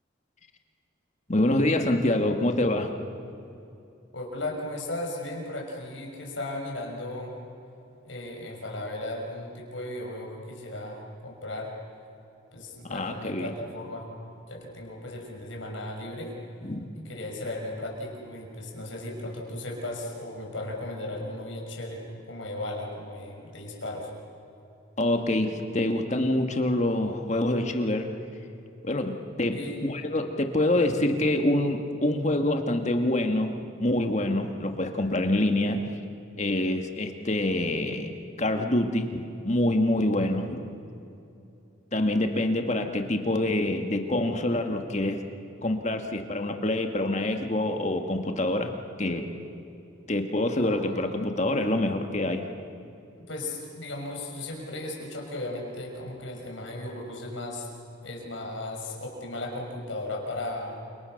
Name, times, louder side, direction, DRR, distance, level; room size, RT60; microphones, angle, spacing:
voice 1, 1.3-2.9 12.9-13.5 16.6-16.8 25.0-28.1 28.8-29.6 29.8-35.8 36.4-40.6 41.9-45.2 45.6-48.7 49.0-49.2 50.1-52.5, left 1 dB, 35° left, 5 dB, 1.9 m, -26 dB
voice 2, 4.1-7.3 8.0-11.7 12.5-14.1 14.5-16.3 16.9-22.0 22.3-24.1 29.5-29.8 50.6-51.2 53.3-57.7 58.0-60.8, left 1 dB, 80° left, 1 dB, 6.3 m, -36 dB
29.5 x 27.5 x 6.6 m, 2.7 s
head